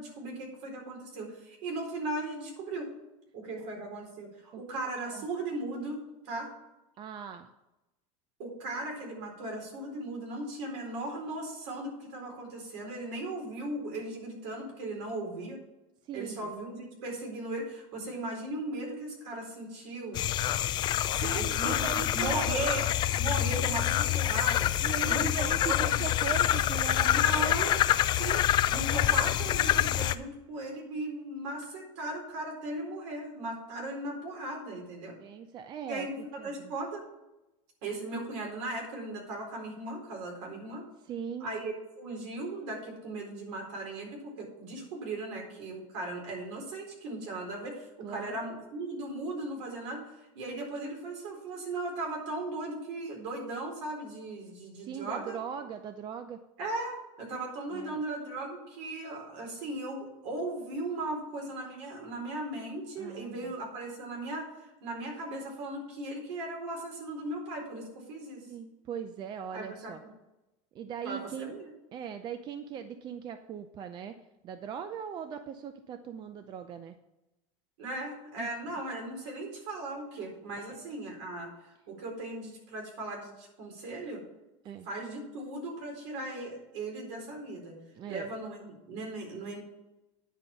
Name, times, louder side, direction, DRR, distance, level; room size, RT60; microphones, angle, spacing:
voice 1, 0.0-2.9 3.3-6.5 8.4-15.6 16.1-20.2 21.1-24.7 25.0-26.0 27.0-27.8 28.1-35.2 35.8-36.1 36.4-37.1 37.8-40.9 41.4-50.1 50.3-55.4 56.6-68.4 69.5-69.9 71.0-71.7 77.8-84.2 84.9-87.7 88.1-89.6, right 2 dB, 65° right, 0 dB, 4.2 m, -37 dB
voice 2, 7.0-7.5 16.0-16.5 21.0-22.6 24.8-27.3 35.2-36.1 36.4-36.7 41.0-41.7 48.0-48.4 50.8-50.9 54.8-56.4 57.7-58.0 63.0-63.5 68.5-70.0 70.7-71.5 71.9-74.2 74.4-76.9 78.4-78.5 80.1-80.3 80.5-80.6 84.6-84.9 88.0-88.3, right 8 dB, 30° right, 9 dB, 0.5 m, -40 dB
sound 1, 20.1-30.2, left 12 dB, 30° left, 0.4 m, -26 dB
9.7 x 5.3 x 7.2 m, 0.96 s
supercardioid pair, 145°, 16 cm